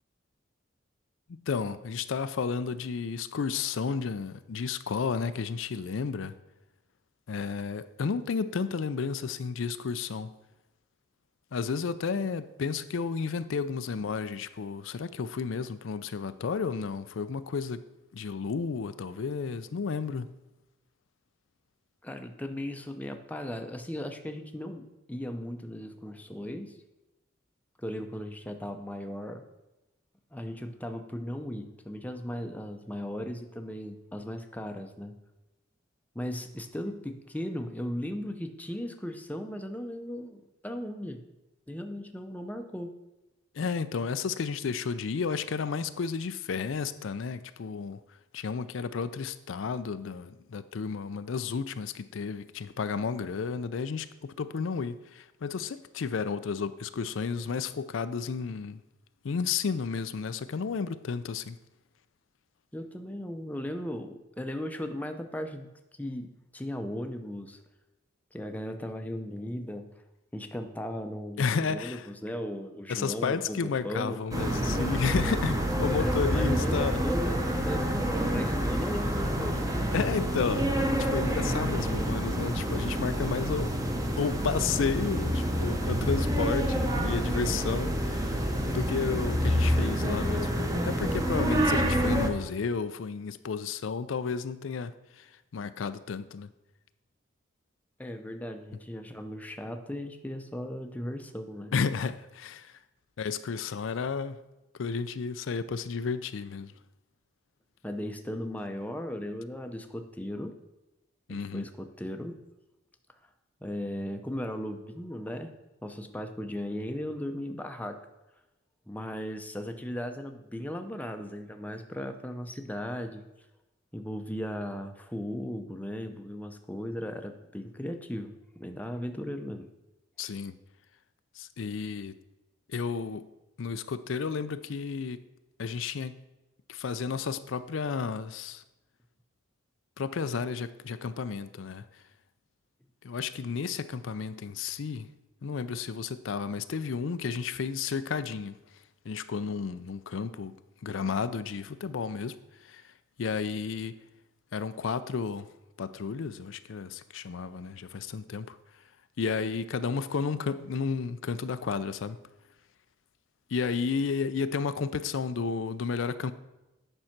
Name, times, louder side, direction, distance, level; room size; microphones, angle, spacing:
voice 1, 1.3-6.4 7.3-10.3 11.5-17.8 18.1-20.3 43.5-48.0 48.3-58.8 59.2-61.6 71.4-72.1 72.9-77.0 79.9-83.7 84.2-88.4 88.7-96.5 101.7-102.8 103.2-104.4 104.8-106.7 111.3-111.7 130.2-130.6 131.4-132.2 132.7-133.3 133.6-135.2 135.6-136.2 136.7-138.6 140.0-141.8 143.0-145.1 145.4-148.6 149.0-150.5 150.8-152.4 152.6-152.9 153.2-154.0 154.5-155.5 155.8-158.6 159.2-162.2 163.5-166.3, left 5 dB, 80° left, 0.4 m, -32 dB
voice 2, 22.0-26.8 27.8-29.4 30.3-35.2 36.1-41.2 41.7-42.9 62.7-65.7 66.0-67.6 68.3-69.9 70.3-74.2 75.9-79.8 81.1-81.2 98.0-101.7 107.8-110.5 111.3-112.4 113.6-115.5 115.8-118.0 118.9-123.2 123.9-129.7, equal, 10° left, 0.6 m, -37 dB
sound 1, 74.3-92.3, equal, 20° right, 1.0 m, -28 dB
9.0 x 5.5 x 5.8 m
head